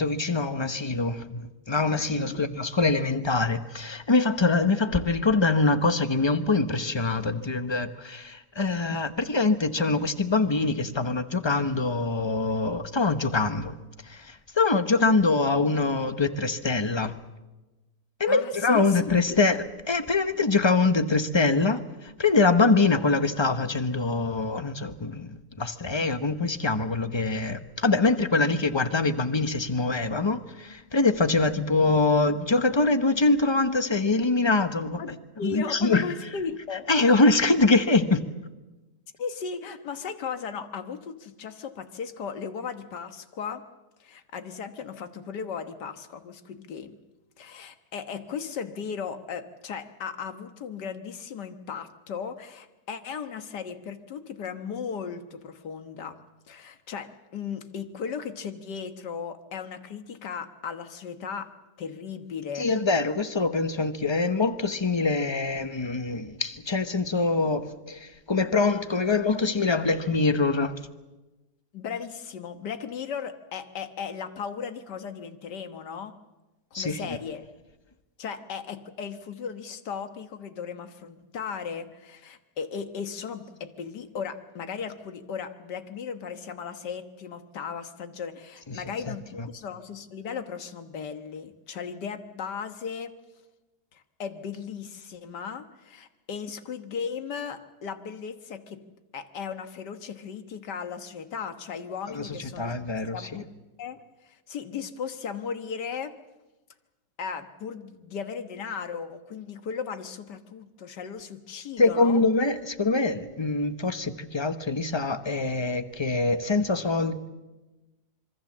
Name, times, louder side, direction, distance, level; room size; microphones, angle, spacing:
voice 1, 0.0-13.8 14.0-17.2 18.2-35.2 35.4-36.3 36.6-38.2 62.5-70.7 76.7-77.2 88.7-89.5 102.1-103.5 111.8-117.2, left 3 dB, 20° left, 0.9 m, -24 dB
voice 2, 18.3-19.4 35.0-35.1 35.4-36.9 39.2-43.6 44.0-47.0 47.4-56.2 56.5-61.5 61.8-62.7 71.7-76.1 76.7-77.5 78.2-93.1 93.9-98.8 99.1-102.8 103.1-103.5 103.8-104.0 104.2-106.2 107.2-112.2, left 6 dB, 80° left, 2.0 m, -36 dB
26.0 x 23.0 x 7.4 m
omnidirectional pair, 1.8 m